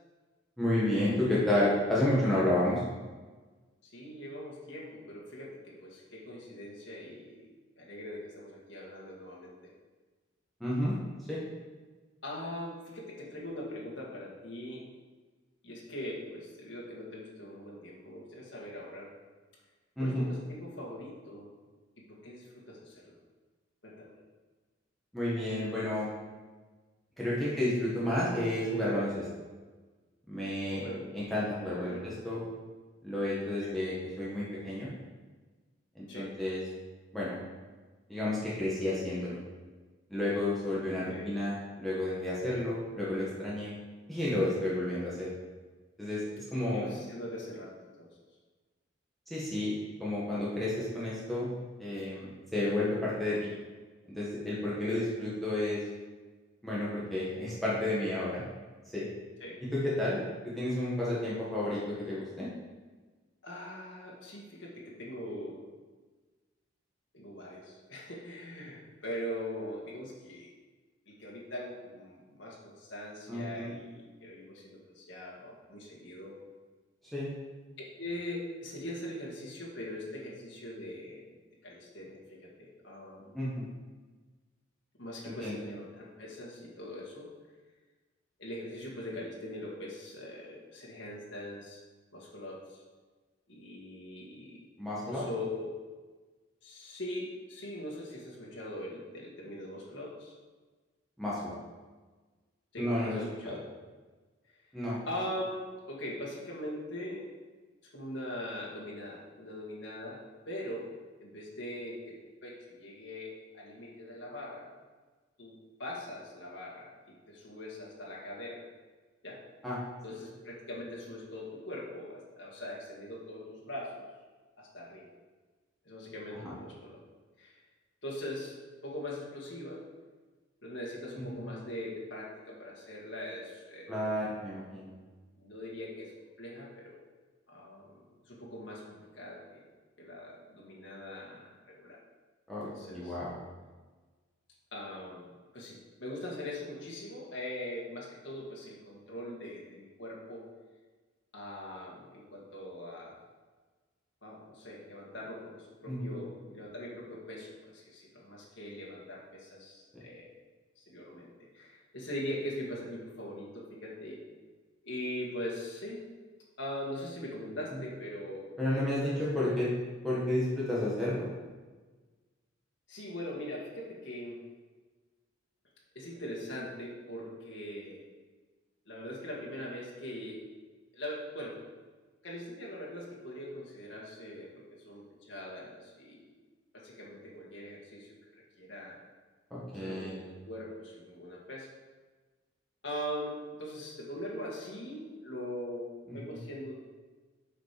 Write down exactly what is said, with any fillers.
Muy bien, ¿tú qué tal? Hace mucho no hablábamos. Sí, llevamos tiempo, pero fíjate que pues qué coincidencia y me alegra de que estemos aquí hablando nuevamente. Ujú, sí. Ah, fíjate que traigo una pregunta para ti y es que pues debido a que no te he visto en un buen tiempo, me gustaría saber ahora, ¿cuál es tu Ujú. pasatiempo favorito y por qué disfrutas hacerlo? Cuéntame. Muy bien, bueno, creo que el que disfruto más es jugar baloncesto. Me Órale. encanta jugar baloncesto, lo he hecho desde que soy muy pequeño, Sí, entonces, bueno, digamos que crecí haciéndolo. Luego se volvió una okey, rutina, luego dejé de hacerlo, luego lo extrañé y lo estoy volviendo a hacer. Entonces, es llevas como, haciéndole hace rato entonces. sí, sí, como cuando creces con esto, em, se vuelve parte de ti. Entonces, el por qué lo disfruto es bueno, porque es parte de mí ahora, sí. Sí. ¿Y tú qué tal? ¿Tú tienes un pasatiempo favorito que te guste? Ah, sí, fíjate que tengo Tengo varios, pero digamos que el que ahorita hago con más constancia Ujú, y que lo llevo haciendo, pues, ya muy seguido, sí. eh, sería hacer ejercicio, pero este ejercicio de de calistenia, fíjate, am, Ujú, más que cuestión entiendo. de levantar pesas y todo eso, el ejercicio, pues, de calistenia lo puedes, eh, hacer handstands, muscle ups y ¿Muscle up? incluso sí, sí, no sé si has escuchado el el término muscle ups. Muscle up. Sí, No, no ¿lo lo he has escuchado. escuchado? No. Am, okey, básicamente es como una dominada, una dominada, pero en vez de que tu pecho llegue al límite de la barra, tú pasas la barra y te subes hasta la cadera, ¿ya? Ah, sí. Entonces, prácticamente subes todo tu cuerpo, hasta o sea, extendiendo todos tus brazos hasta arriba. Es básicamente Ajá. una muscle up. Entonces, un poco más explosiva, pero necesitas un poco Ujú. más de de práctica para hacerla, es, eh Claro, me imagino. no diría que es compleja, pero, am, es un poco más complicada que que la dominada regular. Okey, Entonces, guau. am, pues sí, me gusta hacer eso muchísimo, eh, más que todo, pues, el control de de mi cuerpo, am, en cuanto a, wao, no sé, levantarlo con su Ujú, propio levantar mi propio peso, por así decirlo, más que levantar pesas, sí. eh, exteriormente. Ese diría que es mi pasatiempo favorito, fíjate. Y, pues sí, ah, no sé si me Mm, comentaste, pero pero no me has dicho por qué por qué disfrutas hacerlo. sí, bueno, mira, fíjate que es interesante porque la verdad es que la primera vez que, la ve- bueno, calistenia la verdad es que podría considerarse lo que son pechadas y básicamente cualquier ejercicio que requiera control Okey. del cuerpo sin ninguna pesa. Am, entonces, de ponerlo así, lo vengo Ujú, haciendo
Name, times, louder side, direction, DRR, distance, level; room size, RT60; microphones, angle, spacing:
voice 1, 0.6-2.8 10.6-10.9 11.3-11.4 20.0-20.2 25.1-26.1 27.2-29.2 30.3-30.8 31.1-32.4 33.0-34.9 35.9-36.6 37.1-37.4 38.1-39.4 40.1-43.7 44.1-45.3 46.0-46.2 46.5-47.0 49.3-49.7 50.0-51.5 51.8-53.5 54.1-55.8 56.6-58.4 58.9-59.1 59.7-60.2 60.4-62.5 73.3-73.7 77.1-77.3 83.3-83.6 85.2-85.6 94.8-95.2 101.2-101.5 102.8-103.6 104.7-105.0 119.6-119.8 131.3-131.4 133.9-134.9 142.5-143.3 155.9-156.2 168.6-169.7 170.0-171.3 189.5-190.1 196.1-196.2, left 1 dB, ahead, -9 dB, 1.6 m, -31 dB
voice 2, 3.8-7.5 7.8-9.7 10.7-10.8 12.2-14.8 15.6-19.1 20.0-21.5 22.1-23.1 23.8-24.2 27.5-27.6 30.7-31.1 31.7-32.1 33.6-33.8 36.1-36.3 40.9-41.3 42.5-42.7 46.7-48.1 53.2-53.4 59.4-59.6 63.4-65.6 67.1-70.5 71.1-76.4 78.0-81.4 81.6-83.4 85.0-87.3 88.4-91.8 92.1-92.8 93.5-94.6 95.0-95.7 96.6-100.3 102.7-103.6 105.1-107.3 107.9-110.2 110.5-110.9 111.2-112.1 112.4-114.7 115.4-118.6 119.2-119.4 120.0-124.1 124.6-125.1 125.9-127.0 127.4-127.6 128.0-128.5 128.8-129.8 130.6-134.1 135.4-136.1 136.4-137.0 137.5-139.6 140.0-142.0 142.6-143.2 144.7-150.4 151.3-153.2 154.2-160.3 160.8-161.3 161.5-164.2 164.8-166.0 166.6-169.2 172.9-174.4 176.0-178.0 178.9-180.4 180.9-181.6 182.2-186.3 186.7-188.1 188.6-189.0 189.7-191.7 192.8-196.7, left 1 dB, 70° left, -4 dB, 2.0 m, -42 dB
7.6 x 5.2 x 5.2 m, 1.3 s
head